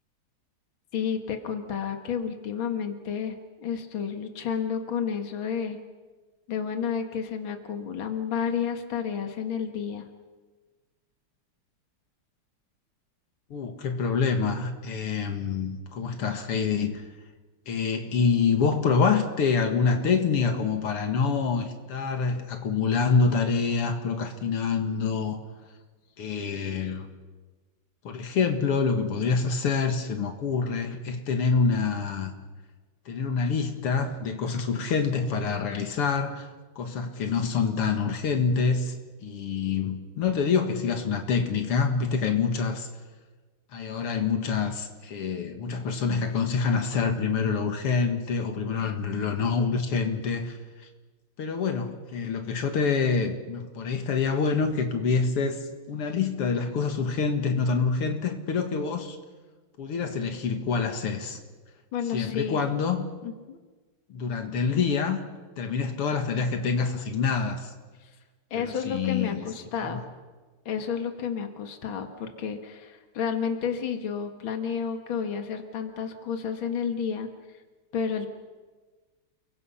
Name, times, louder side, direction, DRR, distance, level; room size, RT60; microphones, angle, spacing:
voice 1, 0.9-5.8 6.5-10.1 61.9-62.7 63.2-63.6 68.0-68.1 68.5-70.0 70.7-77.3 77.9-78.3, left 7 dB, 65° left, 5 dB, 2.5 m, -31 dB
voice 2, 13.5-17.0 17.7-25.4 26.2-27.1 28.0-32.3 33.1-36.5 36.8-38.9 39.2-42.9 43.7-50.6 51.4-59.2 59.8-61.4 62.1-63.0 64.1-65.2 65.6-67.7 68.5-69.4 69.8-70.0, left 5 dB, 85° left, 5 dB, 2.7 m, -26 dB
30.0 x 23.0 x 5.8 m, 1.3 s
omnidirectional pair, 2.4 m